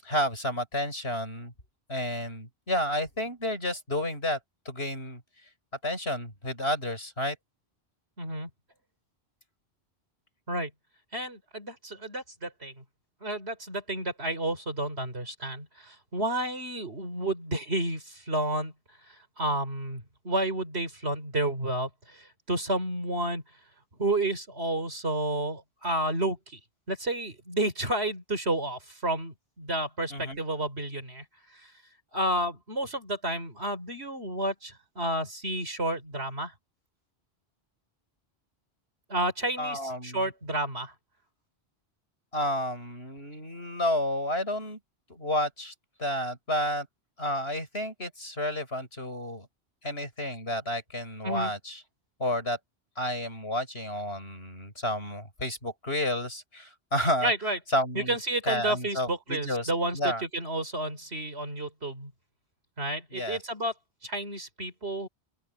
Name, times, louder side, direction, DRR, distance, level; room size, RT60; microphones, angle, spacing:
voice 1, 0.0-1.5 1.9-4.4 4.6-5.2 5.8-7.3 30.1-30.4 39.6-40.3 42.3-44.8 45.1-45.7 46.0-46.9 47.2-49.5 49.8-51.8 52.2-52.6 53.0-57.3 57.7-58.2 58.4-60.2 63.1-63.4, left 1 dB, 75° left, 8.4 m, -31 dB
voice 2, 8.2-8.5 10.5-10.7 11.1-12.8 13.2-18.7 19.4-23.4 24.0-26.6 26.9-31.2 31.5-31.7 32.1-36.5 39.1-40.9 51.2-51.5 57.2-57.6 57.9-62.1 62.8-63.7 64.0-65.1, right 1 dB, 80° right, 5.0 m, -31 dB
open air
omnidirectional pair, 1.1 m